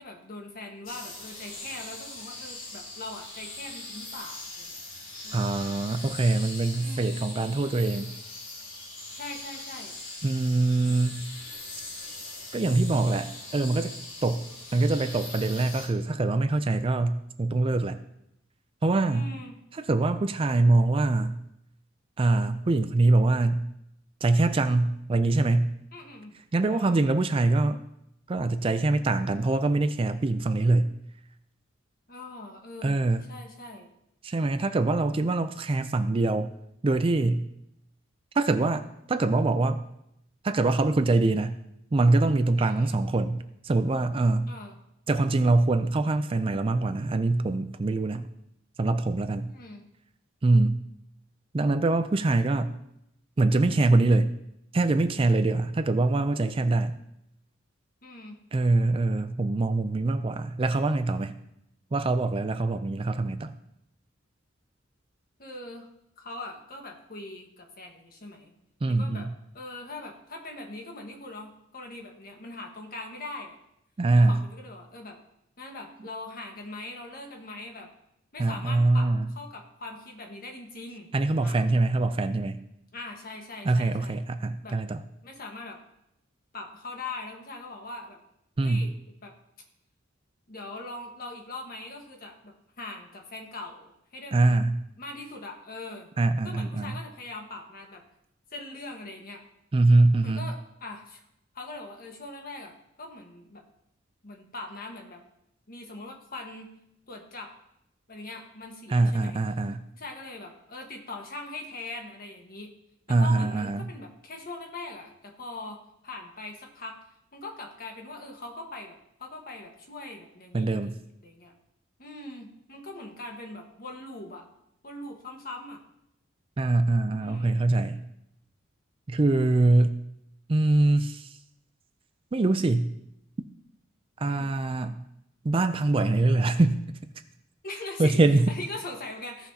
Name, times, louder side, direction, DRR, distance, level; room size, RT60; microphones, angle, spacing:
voice 1, 0.0-4.8 5.2-5.6 6.8-7.3 9.1-9.9 19.1-19.6 25.9-26.3 26.7-27.1 32.1-33.9 42.6-43.0 44.5-44.8 49.5-49.8 58.0-58.4 65.4-65.9 66.2-68.5 69.0-69.3 69.5-73.5 74.2-75.2 75.6-77.9 78.3-81.1 81.4-81.6 82.9-84.2 84.6-84.8 85.2-85.8 86.5-88.2 88.6-88.9 89.2-89.3 90.5-94.6 95.0-96.1 96.4-98.0 98.5-99.4 100.2-101.2 101.5-103.6 104.2-105.2 105.7-106.7 107.1-107.5 108.1-109.4 109.9-112.7 113.1-117.0 117.3-121.5 122.0-124.5 124.8-125.8 127.2-127.6 134.2-134.5 137.6-138.2 138.5-139.5, left 2 dB, 50° left, 2 dB, 1.4 m, -41 dB
sound 1, 0.8-15.9, left 2 dB, 80° left, 3.3 m, -41 dB
voice 2, 5.3-8.1 10.2-11.3 12.5-13.9 14.2-14.4 14.7-18.0 18.8-19.3 19.8-21.4 22.2-23.7 24.2-25.7 26.5-27.8 28.3-30.9 32.8-33.3 34.2-36.5 36.8-37.4 38.3-39.8 40.4-41.6 41.9-44.5 45.1-48.3 48.8-49.5 50.4-50.8 51.5-52.8 53.4-54.3 54.7-56.9 58.5-61.3 61.9-63.5 68.8-69.3 74.0-74.4 78.4-79.3 81.1-82.6 83.6-85.0 88.6-88.9 94.3-94.8 96.2-97.0 99.7-100.5 108.9-109.8 113.1-113.9 120.5-120.9 126.6-128.0 129.1-130.0 130.5-131.3 132.3-132.9 134.2-135.0 135.4-136.8 138.0-138.5, right 2 dB, 30° right, 10 dB, 0.4 m, -24 dB
16.0 x 5.9 x 2.8 m, 0.80 s
head